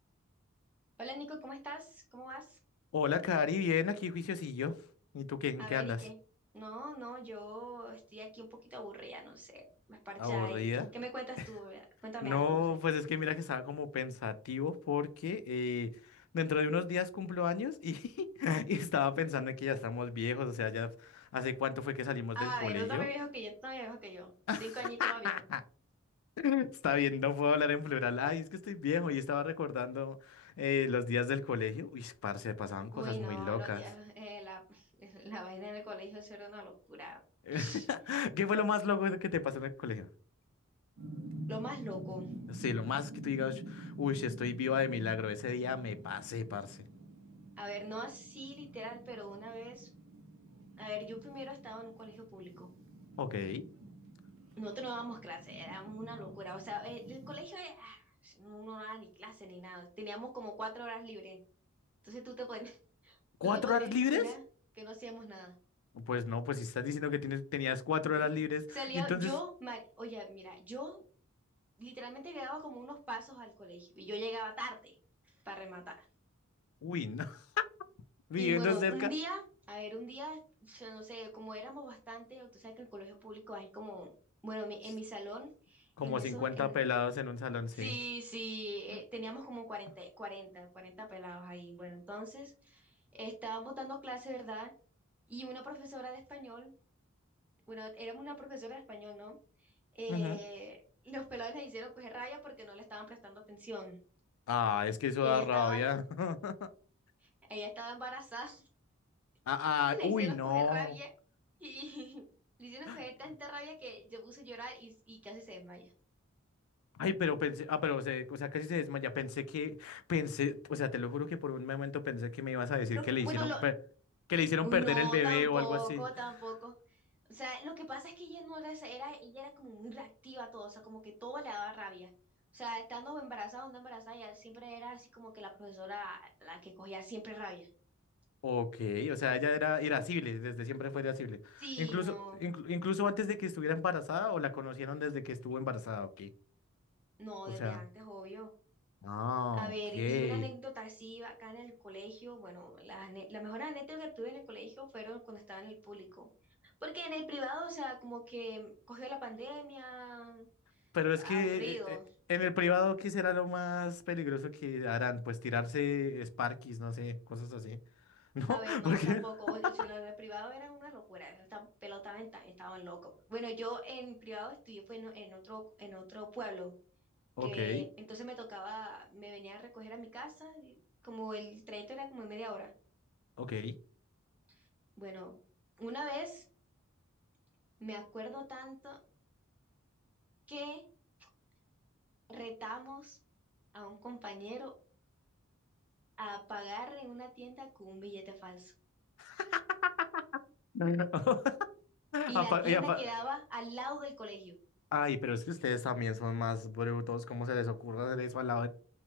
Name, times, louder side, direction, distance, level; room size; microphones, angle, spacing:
voice 1, 1.0-2.6 5.6-6.2 6.5-10.6 10.9-12.6 22.3-24.3 24.6-25.4 32.9-37.2 37.5-37.9 41.5-42.3 47.6-49.9 50.8-52.7 54.6-61.4 62.0-62.8 63.0-64.4 64.7-65.5 68.1-68.3 68.7-71.0 71.8-74.9 75.4-76.1 78.4-79.4 79.7-84.1 84.4-86.7 87.7-94.7 95.3-96.7 97.7-99.4 99.9-100.8 101.0-104.0 105.2-105.8 107.5-108.6 109.9-111.1 111.6-112.3 112.6-115.9 122.9-123.7 124.6-126.7 127.3-132.1 132.5-137.7 141.6-142.4 147.2-148.5 149.5-156.3 156.8-160.5 161.1-162.0 168.5-176.7 177.4-180.8 181.0-182.7 185.0-185.4 185.8-186.4 187.8-189.0 190.5-190.8 192.3-193.2 193.7-194.7 196.2-198.7 202.3-204.6, equal, 5° right, 0.6 m, -43 dB
voice 2, 2.9-4.7 5.1-6.0 10.2-10.9 12.2-15.9 16.3-23.1 24.5-24.7 25.0-25.6 26.4-33.8 37.5-40.1 42.6-46.8 53.2-53.6 63.4-64.2 65.9-68.6 68.9-69.3 76.8-77.6 78.3-79.1 86.0-87.9 100.1-100.4 104.5-106.7 109.5-110.9 112.9-113.0 117.0-123.7 124.3-126.0 138.4-146.3 147.6-147.8 149.0-150.5 160.9-162.0 162.3-167.8 168.3-169.2 169.8-169.9 177.4-177.8 183.4-183.7 199.2-200.2 200.7-201.6 202.1-203.0 204.9-208.7, left 6 dB, 85° left, 0.3 m, -33 dB
sound 1, 41.0-57.4, right 1 dB, 65° right, 0.5 m, -48 dB
3.0 x 2.0 x 3.0 m
head